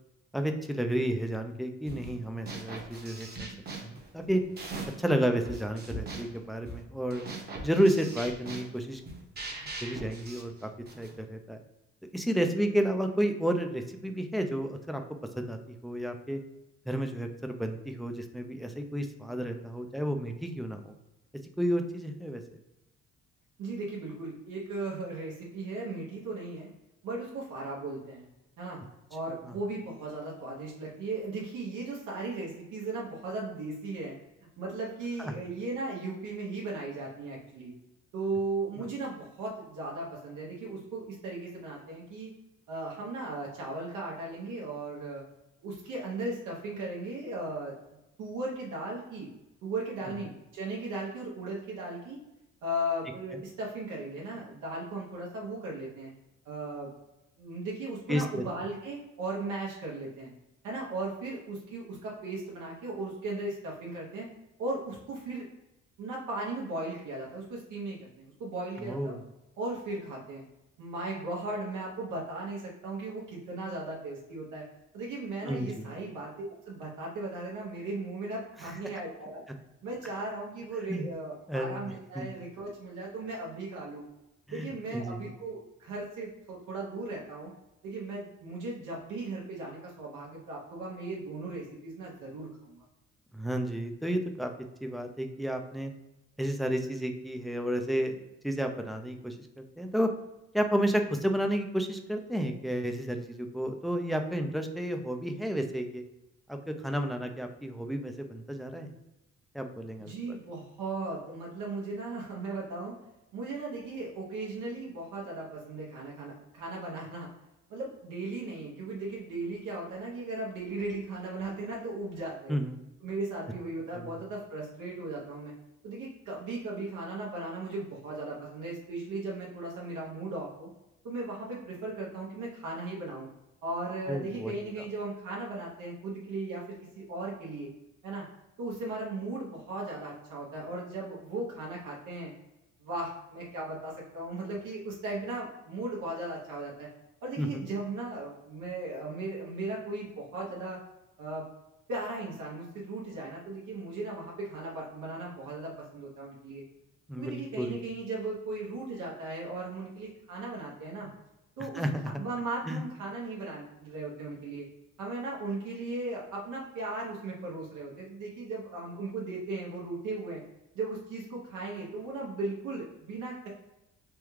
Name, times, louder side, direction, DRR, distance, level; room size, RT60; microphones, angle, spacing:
voice 1, 0.3-3.5 3.8-4.4 5.0-7.2 7.6-9.0 9.8-10.7 11.0-11.6 12.1-15.0 15.4-15.6 15.8-16.4 16.9-20.9 21.6-22.4 29.4-29.5 35.2-35.3 38.8-38.9 58.1-58.4 68.8-69.2 75.4-75.9 80.9-81.1 81.5-82.3 84.5-84.7 84.9-85.3 93.3-94.5 94.8-95.9 96.4-100.1 100.5-106.0 106.5-108.9 109.5-110.1 122.5-122.8 123.9-124.1 134.1-134.5 147.4-147.6 157.1-157.8 161.7-162.1 162.7-162.8, equal, ahead, 5 dB, 0.3 m, -31 dB
sound 1, 1.9-2.2 2.5-5.1 5.4-11.2, right 2 dB, 35° right, 0.8 m, -41 dB
voice 2, 23.6-26.7 27.0-28.3 28.6-28.8 29.1-34.2 34.6-37.7 38.1-42.3 42.7-45.2 45.6-47.7 48.2-49.3 49.6-52.2 52.6-56.1 56.4-56.9 57.4-60.3 60.6-64.3 64.6-65.4 66.0-69.2 69.6-70.4 70.8-74.6 74.9-79.4 79.8-84.0 84.5-87.5 87.8-92.8 110.0-112.9 113.3-117.3 117.7-122.6 123.0-125.5 125.8-130.7 131.0-133.3 133.6-137.7 138.0-138.2 138.6-142.3 142.8-146.9 147.2-150.8 151.2-151.5 151.9-156.6 157.2-161.1 161.6-161.8 162.2-164.7 165.0-170.4 170.7-173.5, right 2 dB, 85° right, -3 dB, 0.8 m, -37 dB
3.5 x 2.3 x 3.1 m, 0.95 s
cardioid pair, 90°, 30 cm